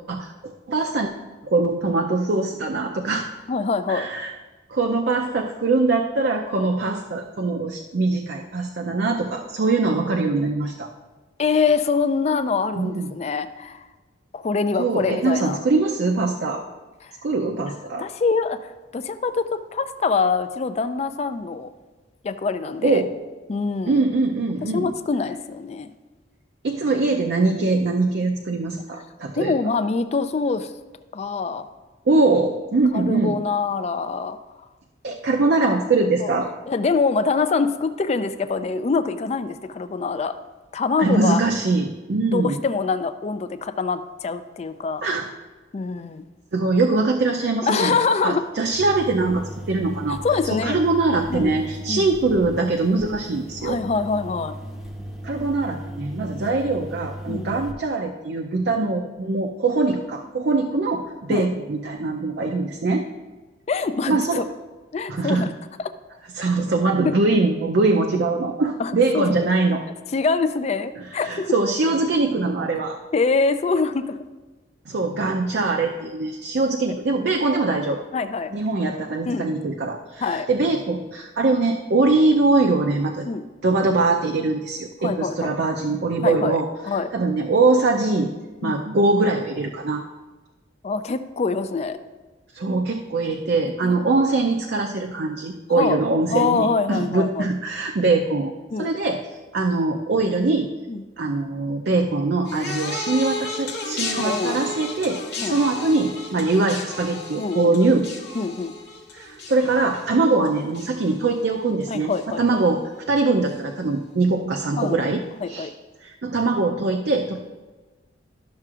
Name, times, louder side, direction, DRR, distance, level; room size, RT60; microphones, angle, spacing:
voice 1, 0.1-1.1 1.4-3.3 3.9-4.3 4.7-10.9 12.7-13.1 14.8-16.6 17.2-18.1 22.8-23.1 23.9-24.9 26.6-29.5 32.1-33.4 35.0-36.5 41.0-42.6 45.0-45.3 46.5-48.0 48.2-50.2 50.5-53.8 55.2-63.1 64.1-64.4 65.1-65.5 66.3-69.8 71.0-73.0 74.9-78.0 78.5-83.3 83.6-86.7 87.1-88.3 88.6-90.0 92.5-98.5 98.8-99.2 99.5-100.7 101.2-105.2 105.4-108.1 109.1-112.1 112.4-112.8 113.1-115.2 115.5-115.7 116.0-117.4, right 3 dB, 60° right, 2 dB, 0.5 m, -22 dB
voice 2, 3.5-4.1 11.4-13.9 14.3-15.6 17.0-17.1 18.0-21.7 22.2-23.0 23.5-24.0 24.7-25.9 29.4-30.7 31.1-31.7 32.9-34.4 36.2-36.3 36.7-40.3 40.7-41.4 42.3-45.0 45.7-46.2 47.7-48.4 50.1-50.8 51.3-51.5 51.9-52.1 53.6-54.5 57.3-57.5 61.3-61.5 63.7-64.4 64.9-65.5 65.8-65.9 67.0-67.1 68.8-69.2 70.1-71.5 73.1-74.2 75.6-75.7 78.1-78.6 79.3-79.5 80.2-80.5 83.3-83.4 85.0-85.6 86.2-86.6 86.8-87.1 88.6-88.8 90.8-92.0 93.8-94.0 95.8-96.0 96.3-97.5 98.7-98.9 100.9-101.0 104.2-104.6 105.4-105.5 107.4-107.7 108.3-108.7 111.9-112.4 114.8-115.0 115.4-115.7, left 4 dB, 35° left, 10 dB, 0.3 m, -24 dB
sound 1, 48.7-57.7, right 1 dB, ahead, 0.7 m, -37 dB
sound 2, 102.5-111.8 112.1-112.6 113.5-113.6, left 3 dB, 55° left, 0.8 m, -33 dB
12.0 x 6.6 x 2.4 m, 1.2 s
head